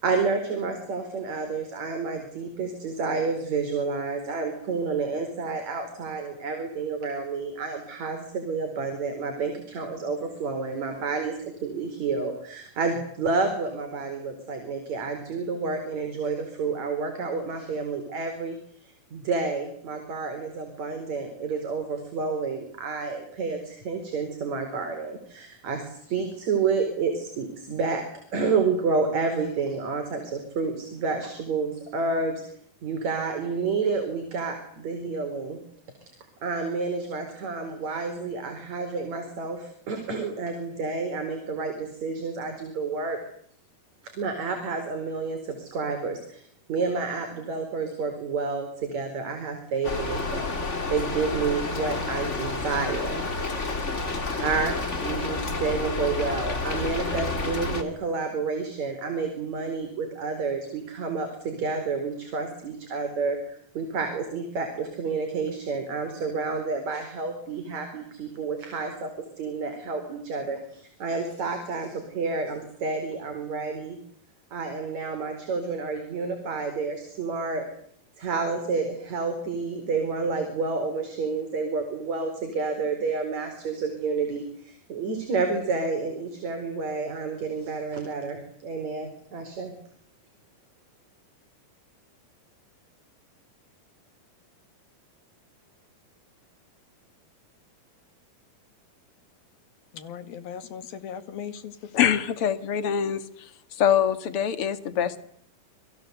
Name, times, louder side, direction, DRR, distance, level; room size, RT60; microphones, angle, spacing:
voice 1, 0.0-28.1 28.3-32.4 32.8-35.6 36.0-36.1 36.4-43.2 44.0-53.3 53.7-74.0 74.5-77.7 78.2-89.7, right 4 dB, 50° right, 6 dB, 5.5 m, -30 dB
Rain, 49.8-57.8, left 3 dB, 20° left, 2.4 m, -30 dB
voice 2, 99.9-102.1, left 8 dB, 75° left, 11 dB, 4.0 m, -38 dB
voice 3, 101.9-103.2 103.8-105.2, left 9 dB, 45° left, 11 dB, 2.5 m, -24 dB
29.5 x 22.5 x 8.3 m, 0.63 s
omnidirectional pair, 4.2 m